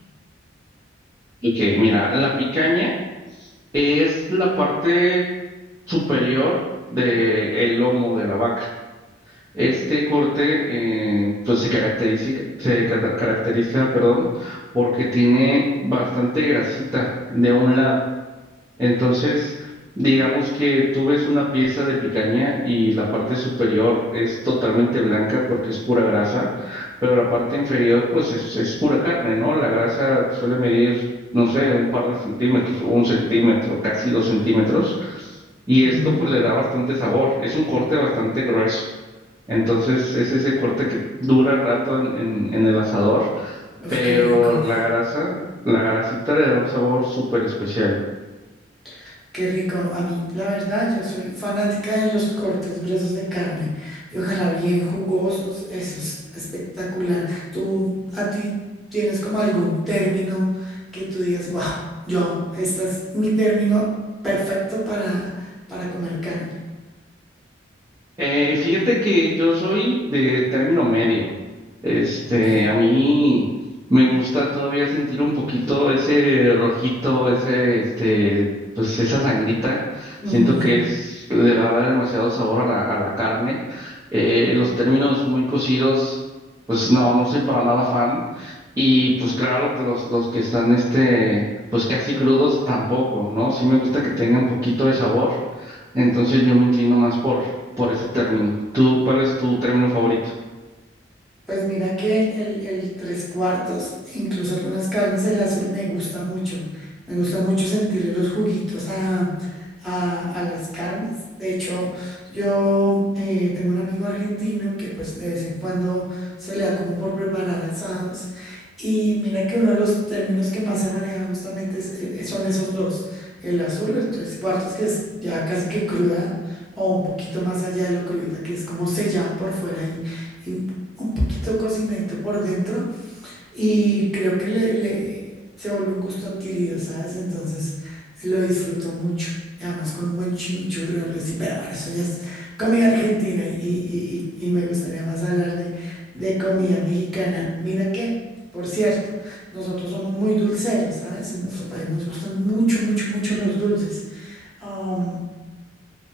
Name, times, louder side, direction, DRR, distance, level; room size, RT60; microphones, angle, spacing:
voice 1, 1.4-2.9 3.7-5.2 5.9-6.6 6.9-8.7 9.5-18.0 18.8-19.7 20.0-31.0 31.3-35.3 35.7-38.8 39.5-43.6 43.9-45.3 45.6-48.0 68.2-71.3 71.8-73.4 73.9-78.5 78.8-86.1 86.7-91.5 91.7-97.5 97.8-100.3, left 1 dB, 20° right, -10 dB, 0.4 m, -20 dB
voice 2, 35.8-36.2 43.8-44.6 48.9-58.6 58.9-63.9 64.2-66.6 72.6-72.7 80.2-80.7 101.5-130.6 131.0-135.2 135.6-139.3 139.6-148.2 148.5-155.3, right 1 dB, ahead, -10 dB, 0.8 m, -24 dB
2.5 x 2.1 x 2.8 m, 1.2 s
head